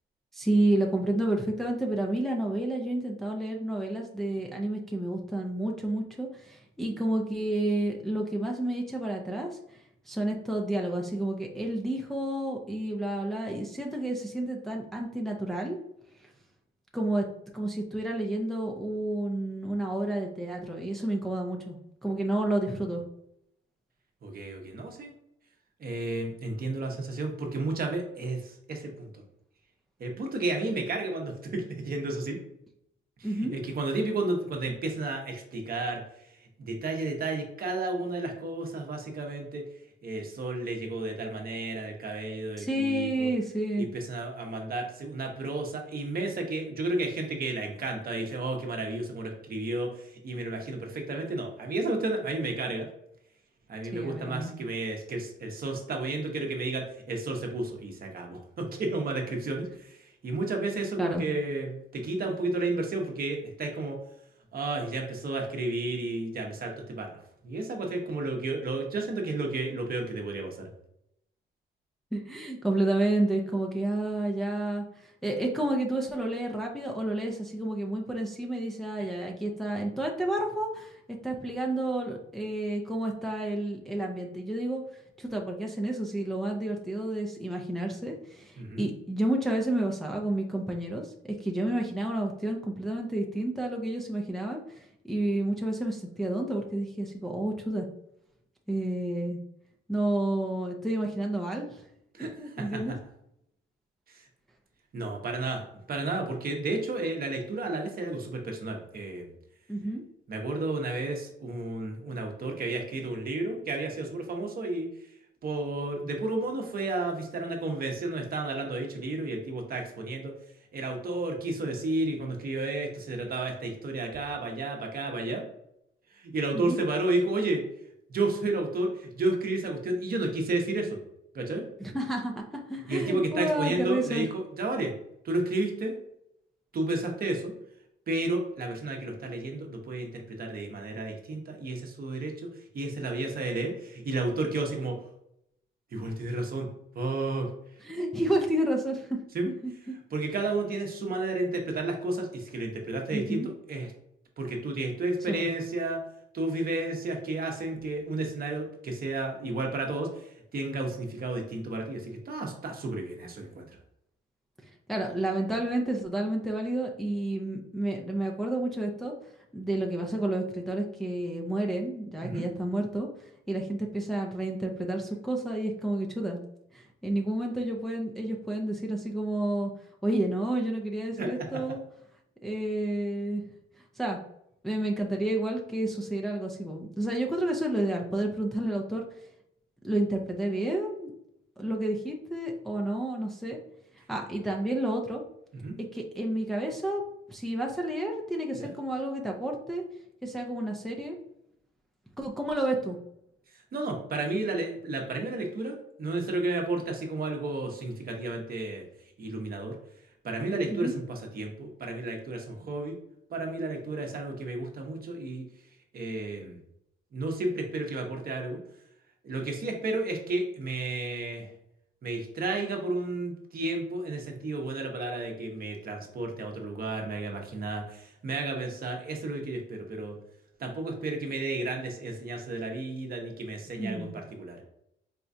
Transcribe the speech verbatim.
Sí, lo comprendo perfectamente, pero a mí la novela, yo he intentado leer novelas de animes que me gustan mucho, mucho, y como que lo que más me echa para atrás son estos diálogos, así como que él dijo y bla, bla, bla, y siento que se siente tan antinatural como, como si estuviera leyendo un- una obra de teatro, y eso me incomoda mucho, como que no lo disfruto. Ok, ok, no, sí. Eh, entiendo la sensación porque muchas veces es, es el punto. El punto que a mí me carga cuando estoy leyendo eso sí, Ujú. es que cuando típico cuando, cuando empiezan a explicar detalle a detalle cada una de las cosas, básicamente, el sol le llegó de tal manera, el cabello del tipo, Sí, y sí. empiezan a, a mandarse una prosa inmensa que yo creo que hay gente que la encanta y dice, oh, qué maravilloso cómo lo escribió, y me lo imagino perfectamente. No, a mí esa cuestión, a mí me carga. A mí me Sí, a mí gusta más también. que, me, que el, el sol se está poniendo, quiero que me digan el sol se puso y se acabó. No quiero más descripciones. Y muchas veces eso como Claro. que te quita un poquito la inversión porque estás como, ay, ya empezó a escribir y ya me salto este párrafo. Y esa cuestión es como lo que lo- yo siento que es lo que lo peor que te podría pasar. Completamente, es como que, ah, ya. Eh, es como que tú eso lo lees rápido o lo lees así como que muy por encima y dices, ah, ya, aquí está, en todo este párrafo está explicando eh, cómo está el, el ambiente. Y yo digo, chuta, ¿por qué hacen eso? Si lo más divertido es imaginarse. Ujú. Y yo muchas veces me pasaba con mis compañeros, es que yo me imaginaba una cuestión completamente distinta a lo que ellos se imaginaban y muchas veces me sentía tonta porque dije así, como, oh, chuta, eh, no, estoy imaginando mal, ¿entiendes? No, para nada, para nada, porque de hecho eh, la lectura a la vez es algo súper personal. Eh, Ujú. me acuerdo una vez un, un autor que había escrito un libro que había sido súper famoso y por, de puro mono fue a visitar una convención donde estaban hablando de dicho libro y el tipo estaba exponiendo. El autor quiso decir y cuando escribió esto se trataba de esta historia de acá, para allá, para acá, para allá. Y el autor Ujú. se paró y dijo, oye, yo soy el autor, yo escribí esa cuestión y yo no quise decir eso. ¿Cachai? Y el tipo que estaba ¡Guau, qué exponiendo le risa! dijo, ya vale, tú lo escribiste, tú pensaste eso, pero la persona que lo está leyendo lo puede interpretar de manera distinta y ese es su derecho y esa es la belleza de leer. Y el autor quedó así como, igual tiene razón. Fuck. Igual tiene razón. ¿Sí? Po? Porque cada uno tiene su manera de interpretar las cosas y si que lo interpretaste Ujú. distinto es porque tú tienes tu Sí, po. experiencia, tus vivencias que hacen que un escenario que sea igual para todos tenga un significado distinto para ti. Así que está está súper bien eso, encuentro. Claro, lamentablemente es totalmente válido y me, me acuerdo mucho de esto, de lo que pasa con los escritores que mueren, ya que ya Ujú. están muertos, y la gente empieza a reinterpretar sus cosas y es como que chuta. En ningún momento ellos pueden, ellos pueden decir así como, oye, no, yo no quería decir esto. eh, O sea, me, me encantaría igual que sucediera algo así, po. O sea, yo creo que eso es lo ideal, poder preguntarle al autor, ¿lo interpreté bien? ¿Lo que dijiste o no? No sé. Ah, y también lo otro Ujú. es que en mi cabeza, si vas a leer, tiene que ser ¿Ya? como algo que te aporte, que sea como una serie. ¿Cómo, cómo lo ves tú? No, no, para mí la, le- la- para mí la lectura no es necesario que me aporte así como algo significativamente iluminador. Para mí la lectura es Ujú. un pasatiempo, para mí la lectura es un hobby, para mí la lectura es algo que me gusta mucho y eh, no siempre espero que me aporte algo. Lo que sí espero es que me, me distraiga por un tiempo, en el sentido bueno de la palabra, de que me transporte a otro lugar, me haga imaginar, me haga pensar. Eso es lo que yo espero, pero tampoco espero que me dé grandes enseñanzas de la vida ni que me enseñe algo en Mm. particular.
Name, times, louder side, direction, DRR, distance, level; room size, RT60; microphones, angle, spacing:
voice 1, 0.3-9.5 10.1-15.8 16.9-17.3 17.5-23.0 33.2-33.5 42.6-43.9 53.9-54.5 61.0-61.2 72.1-74.9 75.2-81.0 81.2-84.8 85.2-97.9 98.7-99.4 99.9-101.8 102.4-102.9 109.7-110.0 126.5-126.8 131.8-134.3 147.8-149.2 149.6-149.9 153.1-153.5 155.3-155.5 164.9-169.1 169.5-173.1 173.5-176.4 176.7-179.7 180.0-181.8 182.4-183.4 184.0-184.2 184.6-189.1 189.8-191.1 191.6-193.6 194.1-195.2 195.9-197.0 197.3-199.8 200.2-201.2 202.2-203.0 210.7-211.0 233.8-234.2, right 1 dB, ahead, 0 dB, 0.5 m, -30 dB
voice 2, 24.2-25.1 25.8-29.2 30.0-32.4 33.2-39.6 40.0-43.3 43.8-52.9 53.7-64.0 64.5-70.7 88.6-88.9 102.1-102.6 104.1-104.3 104.9-105.6 105.9-109.3 110.3-114.9 115.4-120.3 120.7-125.4 126.1-127.6 128.1-131.0 131.3-131.6 132.9-134.9 135.2-135.9 136.7-137.5 138.1-145.0 145.9-146.7 146.9-147.5 149.3-149.5 150.1-153.9 154.4-156.0 156.3-163.8 172.2-172.4 181.2-181.3 195.5-195.7 198.5-198.7 203.5-208.8 209.2-209.7 210.2-213.0 213.3-215.4 215.9-216.6 217.1-218.6 219.2-221.5 222.0-230.2 230.6-234.6, right 2 dB, 50° right, 2 dB, 0.8 m, -32 dB
4.3 x 2.3 x 2.6 m, 0.76 s
cardioid pair, 90°, 20 cm